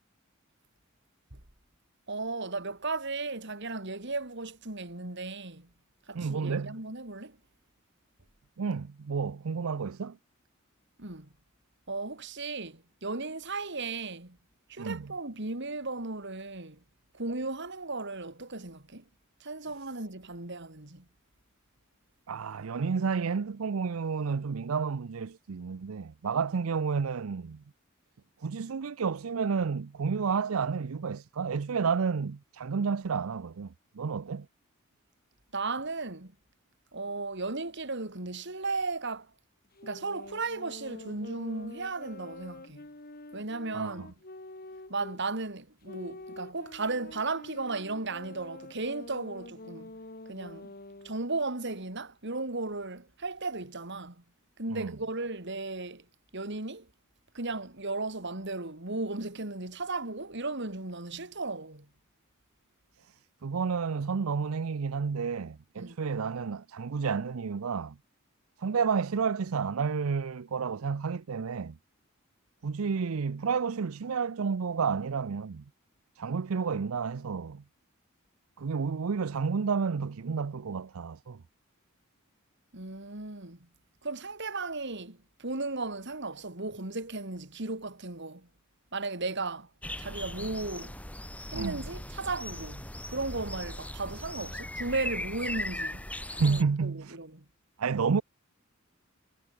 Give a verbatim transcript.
어, 나 몇 가지 자기랑 얘기해보고 싶은 게 있는데 응, 같이 얘기 뭔데? 한번 해볼래? 응, 뭐, 궁금한 거 있어? 응. 어, 혹시 연인 사이에 응. 휴대폰 비밀번호를 공유하는 거를 어떻게 생각해? 찬성하는지 반대하는지. 아, 연인 사이에 핸드폰 공유는 좀 민감한 문제일 수도 있는데, 나 같은 경우에는 굳이 숨길 게 없으면은 공유하지 않을 이유가 있을까? 애초에 나는 잠금 장치를 안 하거든. 넌 어때? 나는 어, 연인끼리도 근데 신뢰가 그러니까 서로 프라이버시를 존중해야 된다고 생각해. 왜냐면 아, 만 나는 뭐 그러니까 꼭 다른 바람 피거나 이런 게 아니더라도 개인적으로 조금 그냥 정보 검색이나 이런 거를 할 때도 있잖아. 근데 응. 그거를 내 연인이 그냥 열어서 맘대로 뭐 검색했는지 찾아보고 이러면 좀 나는 싫더라고. 그거는 선 넘은 행위이긴 한데, 응. 애초에 나는 잠그지 않는 이유가 상대방이 싫어할 짓을 안 할 거라고 생각하기 때문에, 굳이 프라이버시를 침해할 정도가 아니라면 잠글 필요가 있나 해서 그게 오- 오히려 잠근다면 더 기분 나쁠 것 같아서. 음. 그럼 상대방이 보는 거는 상관없어? 뭐 검색했는지 기록 같은 거. 만약에 내가 자기가 뭐 음. 했는지 찾아보고 그런 거만 막 봐도 상관없어? 구매를 뭐 했는지 그런 거 보고 이러면. 아니 너무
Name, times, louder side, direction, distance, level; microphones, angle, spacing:
voice 1, 2.1-5.7 6.1-7.4 11.0-11.3 11.9-14.4 14.7-16.8 17.1-19.0 19.4-21.0 35.5-36.3 36.9-39.3 39.8-42.8 43.3-44.1 44.9-49.9 50.3-50.7 51.0-54.2 54.6-56.0 56.3-56.9 57.3-61.9 65.7-66.0 82.7-83.7 84.0-88.5 88.9-89.7 90.0-90.9 91.5-96.1 96.4-97.4, right 3 dB, 60° right, 3.3 m, -35 dB
voice 2, 6.1-6.8 8.6-10.2 14.8-15.1 22.3-27.6 28.4-34.5 43.7-43.9 54.7-54.9 63.4-67.9 68.6-71.8 72.6-75.6 76.2-77.6 78.6-81.4 91.5-91.8 96.3-97.2 97.8-98.2, right 5 dB, 85° right, 0.5 m, -31 dB
Sax Alto - G minor, 39.7-45.2 45.8-51.2, left 2 dB, 45° left, 3.7 m, -47 dB
sound 1, 89.8-96.6, left 1 dB, 5° left, 4.9 m, -38 dB
head